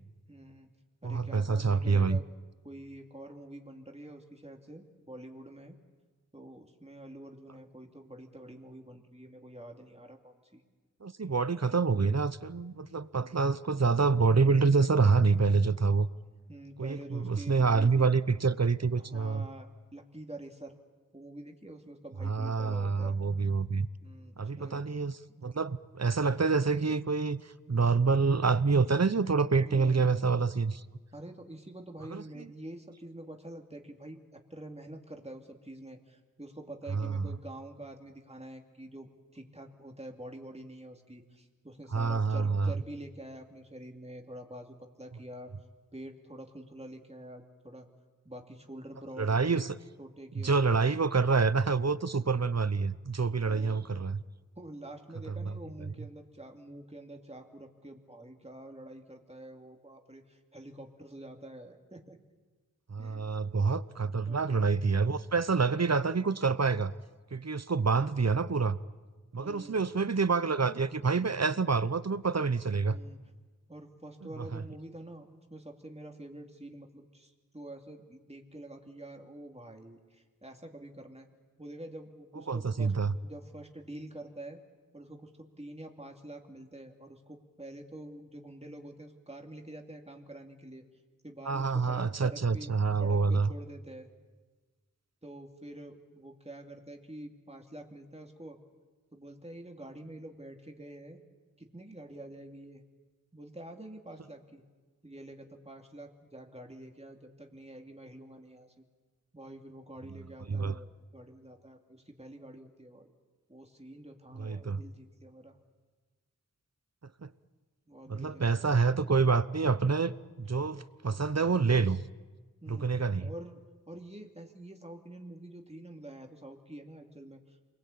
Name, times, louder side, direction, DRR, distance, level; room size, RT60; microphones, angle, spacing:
voice 1, 0.3-0.7 1.0-2.2 2.6-5.8 6.3-10.6 16.5-18.1 19.0-20.8 21.1-23.2 24.0-24.8 29.7-30.2 31.1-45.5 45.9-47.9 48.2-49.6 50.0-50.9 53.4-53.9 54.6-62.2 63.0-63.3 64.2-64.7 69.4-69.8 72.9-73.3 73.7-81.3 81.6-83.0 83.2-84.6 84.9-90.8 91.2-92.7 93.0-94.1 95.2-98.6 99.1-101.2 101.6-102.8 103.3-104.6 105.0-108.7 109.3-113.1 113.5-115.6 117.9-118.5 122.6-122.9 123.2-123.6 123.9-127.6, right 1 dB, 20° right, 3 dB, 2.5 m, -47 dB
voice 2, 1.0-2.2 11.0-16.1 16.8-19.5 22.2-23.9 24.4-30.8 32.1-32.5 36.9-37.3 41.9-42.7 49.2-49.7 50.3-54.2 55.3-55.5 62.9-66.9 67.3-68.8 69.3-73.0 74.4-74.6 82.5-83.1 91.4-93.5 110.5-110.8 114.4-114.8 117.2-117.3 118.1-122.0 122.7-123.3, right 4 dB, 50° right, 16 dB, 0.8 m, -27 dB
28.0 x 21.5 x 8.5 m, 1.3 s
wide cardioid pair, 45°, 33 cm